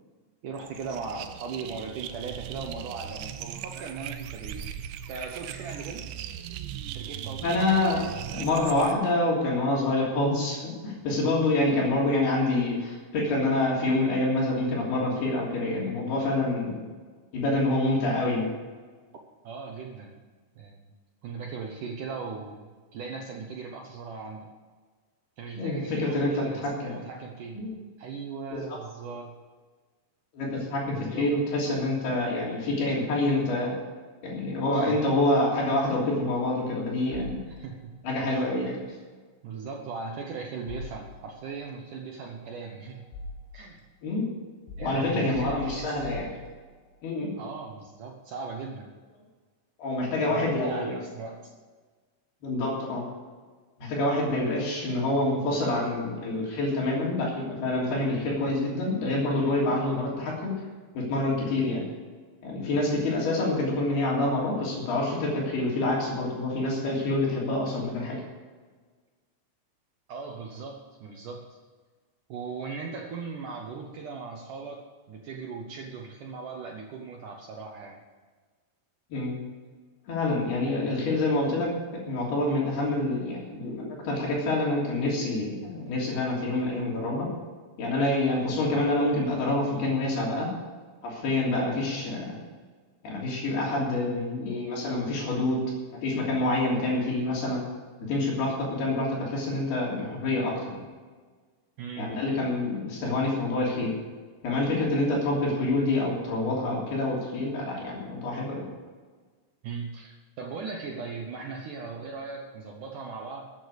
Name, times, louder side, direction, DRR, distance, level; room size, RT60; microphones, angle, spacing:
voice 1, 0.4-4.6 5.1-6.1 6.9-7.5 19.4-20.2 20.6-20.9 21.2-24.5 25.4-27.6 28.0-29.4 30.9-31.3 34.7-35.0 37.5-38.0 38.3-38.5 39.4-43.1 43.5-43.8 44.8-46.0 47.4-49.0 50.3-51.5 70.1-71.6 72.3-78.0 80.9-81.0 88.6-88.8 101.8-102.2 109.6-113.5, right 5 dB, 70° right, 2 dB, 2.1 m, -38 dB
sound 1, 0.6-8.9, right 10 dB, 90° right, 3.1 m, -38 dB
voice 2, 7.4-8.0 8.3-16.8 17.3-18.5 25.5-27.0 27.5-27.7 28.5-28.6 30.3-33.7 34.2-37.4 38.0-38.7 44.0-44.3 44.8-46.3 47.0-47.3 49.8-50.9 52.4-53.0 53.8-60.5 60.9-61.8 62.4-68.2 79.1-79.4 80.1-81.7 82.0-87.3 87.8-90.5 91.0-92.4 93.0-95.6 96.0-97.6 98.0-100.7 102.0-103.9 104.4-108.6, left 2 dB, 65° left, -3 dB, 5.0 m, -27 dB
sound 2, 37.1-38.0 40.7-41.6 42.5-43.8 44.7-46.9, left 2 dB, 90° left, 3.9 m, -41 dB
14.0 x 9.1 x 6.6 m, 1.4 s
omnidirectional pair, 5.0 m